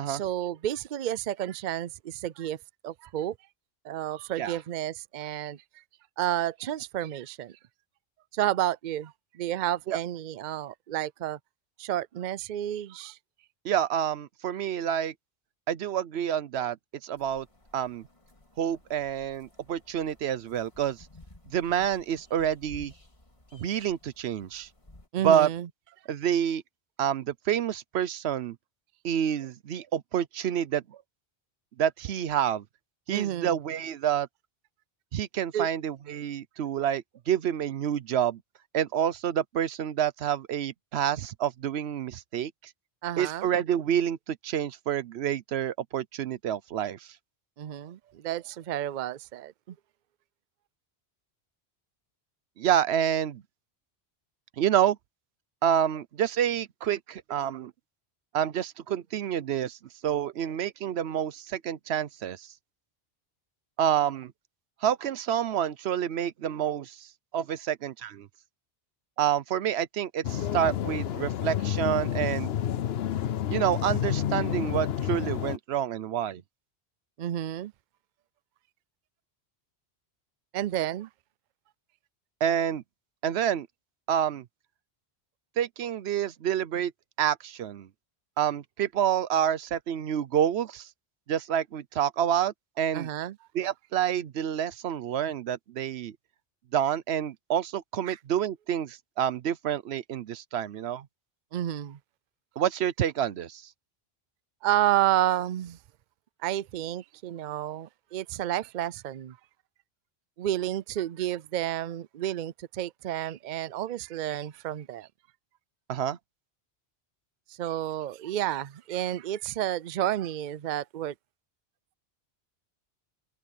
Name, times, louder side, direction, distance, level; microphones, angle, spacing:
voice 1, 0.1-2.6 2.8-3.4 3.8-5.6 6.2-7.6 8.3-11.4 11.8-13.2 25.1-25.7 33.1-33.6 35.5-35.7 43.0-43.5 47.6-49.8 77.2-77.7 80.5-81.1 92.9-93.3 98.1-98.2 101.5-102.0 104.6-105.8 106.4-109.4 110.4-115.1 117.6-121.1, right 12 dB, 55° right, 0.6 m, -30 dB
voice 2, 13.6-15.1 15.7-16.8 17.0-17.5 17.7-18.0 18.6-21.1 21.5-22.9 23.5-24.7 25.2-25.5 26.1-26.6 27.0-28.6 29.0-31.0 31.8-32.6 33.1-34.3 35.1-38.4 38.7-42.5 43.2-47.0 52.6-53.4 54.6-55.0 55.6-57.7 58.3-59.8 60.0-62.5 63.8-64.3 64.8-67.1 67.3-68.3 69.2-72.5 73.5-76.4 82.4-82.8 83.2-83.7 84.1-84.4 85.6-86.9 87.2-87.9 88.4-90.9 91.3-93.1 93.5-96.2 96.7-101.1 102.6-103.6 115.9-116.2, right 9 dB, 80° right, 0.9 m, -28 dB
sound 1, 17.2-25.1, left 2 dB, 30° left, 2.6 m, -54 dB
Green Park, 70.2-75.6, left 10 dB, 75° left, 0.9 m, -29 dB
omnidirectional pair, 1.1 m